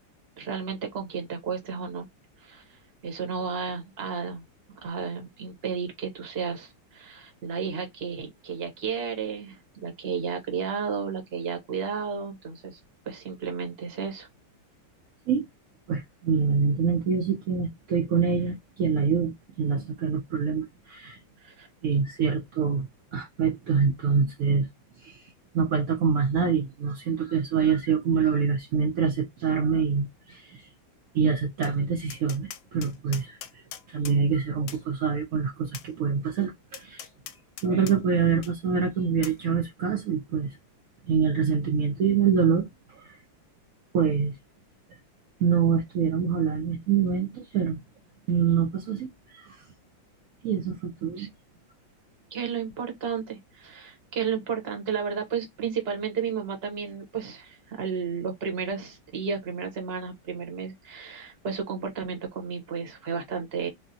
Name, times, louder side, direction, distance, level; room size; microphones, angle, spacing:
voice 1, 0.4-2.1 2.4-4.4 4.8-12.8 13.0-14.3 21.4-21.7 51.2-51.3 52.3-63.7, right 6 dB, 45° right, 0.9 m, -32 dB
voice 2, 15.9-21.2 21.8-24.7 25.0-30.7 31.1-33.6 33.9-37.1 37.6-40.6 41.1-42.7 42.9-43.2 43.9-44.4 45.4-47.8 48.3-49.6 50.4-51.3, right 6 dB, 70° right, 0.8 m, -25 dB
Tap, 31.6-31.7 32.1-34.2 34.7-34.8 35.7-35.9 36.7-38.0 38.4-38.5 39.2-39.4, left 10 dB, 80° left, 1.2 m, -41 dB
3.6 x 2.1 x 2.6 m
omnidirectional pair, 2.1 m